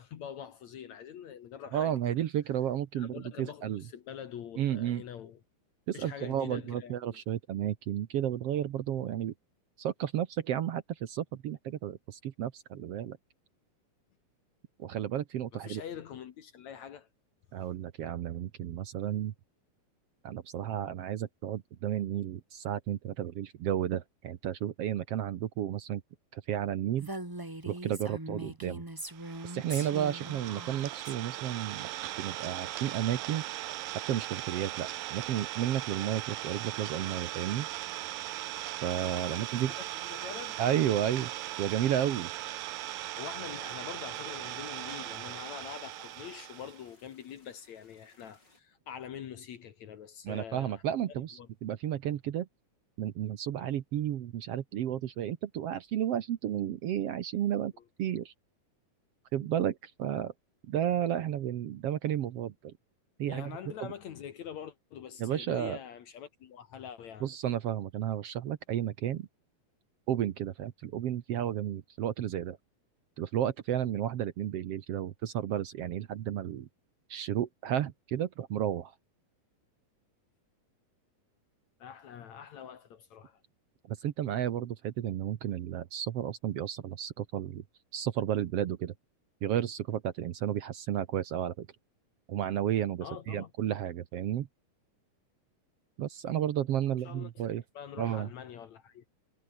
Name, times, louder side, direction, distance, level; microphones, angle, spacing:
voice 1, 0.0-2.1 3.0-5.4 5.9-7.2 15.5-17.1 17.6-17.7 39.3-39.5 40.1-40.6 43.2-50.8 51.4-51.5 63.3-67.3 81.8-83.4 93.0-93.5 97.0-97.3 97.7-99.2, left 9 dB, 60° left, 2.4 m, -45 dB
voice 2, 1.7-3.8 4.6-5.0 5.9-9.3 9.8-13.2 14.8-15.8 17.5-19.3 20.2-26.0 26.3-27.1 27.7-28.8 29.4-31.9 32.2-33.4 34.1-37.7 38.8-39.7 40.6-41.3 41.6-42.3 50.2-52.5 53.0-57.7 58.0-58.3 59.3-60.3 60.7-62.7 63.2-63.5 63.8-63.9 65.2-65.8 67.2-69.3 70.1-72.6 73.2-76.7 77.1-78.9 83.9-87.6 87.9-88.9 89.4-91.7 92.3-94.5 96.0-97.6 98.0-98.3, right 11 dB, 65° right, 1.5 m, -32 dB
Female speech woman speaking, 27.0-31.2, right 1 dB, 10° right, 1.1 m, -41 dB
Idling, 29.1-46.8, right 14 dB, 85° right, 2.9 m, -39 dB
sound 1, 38.9-48.6, left 2 dB, 30° left, 7.2 m, -64 dB
omnidirectional pair, 4.0 m